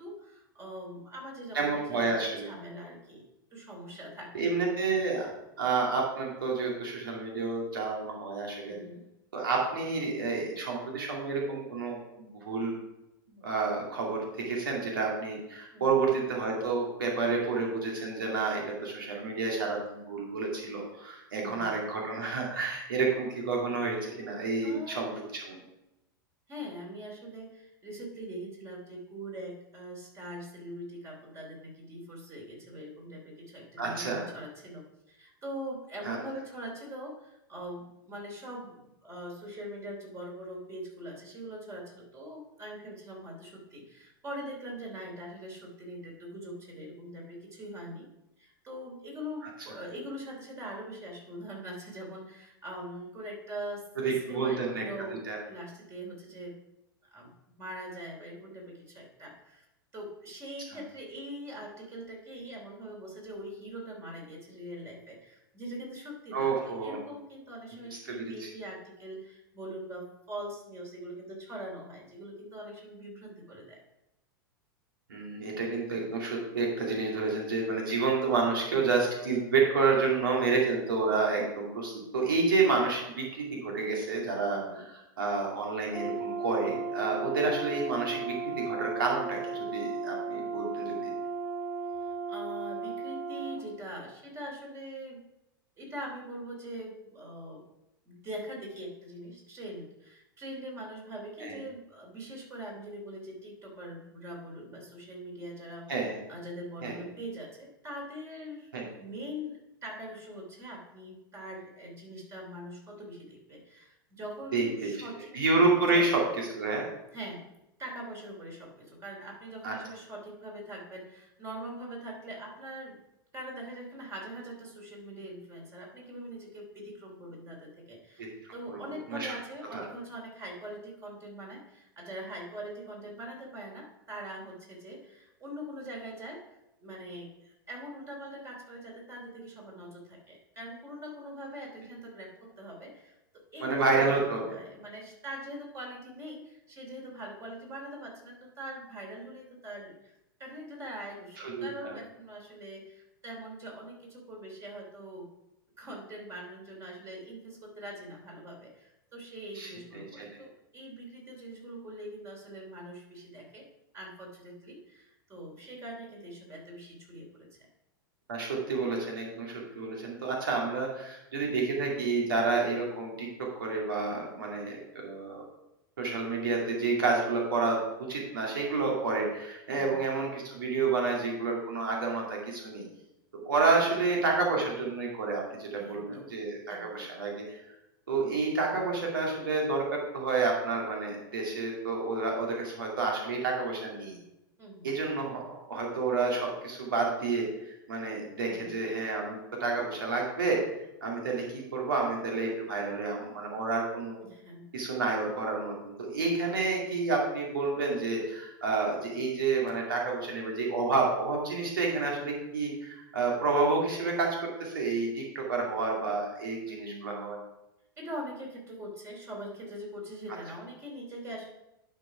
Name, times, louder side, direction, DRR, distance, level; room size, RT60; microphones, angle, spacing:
voice 1, 0.0-2.1 2.4-3.2 3.5-4.5 4.9-5.0 5.3-5.4 8.6-9.0 15.7-16.0 21.3-21.8 24.6-25.1 26.5-48.1 48.4-55.2 55.5-56.6 57.1-57.3 57.6-59.6 59.9-73.8 84.5-84.9 92.3-95.2 95.8-97.6 98.1-106.0 106.3-116.2 117.1-117.4 117.8-123.0 123.3-136.4 136.8-150.1 150.4-155.3 155.8-163.7 163.9-167.7 185.8-186.4 186.7-187.1 194.6-194.9 198.4-198.7 204.2-204.6 206.8-206.9 216.7-217.3 218.0-221.5, right 1 dB, 25° right, -1 dB, 3.0 m, -43 dB
voice 2, 1.5-2.5 4.3-8.8 9.3-12.7 13.3-25.6 33.8-34.3 36.0-36.2 54.0-54.8 55.3-55.4 66.3-67.0 68.1-68.5 75.1-84.8 85.2-91.1 101.4-101.6 105.9-106.2 106.8-106.9 108.7-108.8 114.5-114.9 115.3-116.8 119.6-119.8 128.2-128.3 128.7-128.8 129.1-129.3 129.7-129.8 143.6-144.4 151.4-151.9 159.5-160.4 168.3-173.3 173.6-175.4 176.0-182.9 183.4-187.6 188.1-194.2 194.8-200.6 201.0-204.2 204.7-217.4, right 4 dB, 70° right, -1 dB, 2.2 m, -30 dB
Brass instrument, 85.9-93.6, right 4 dB, 10° right, 0.9 m, -35 dB
11.0 x 4.7 x 4.8 m, 0.90 s
figure-of-eight pair, 95°, 12 cm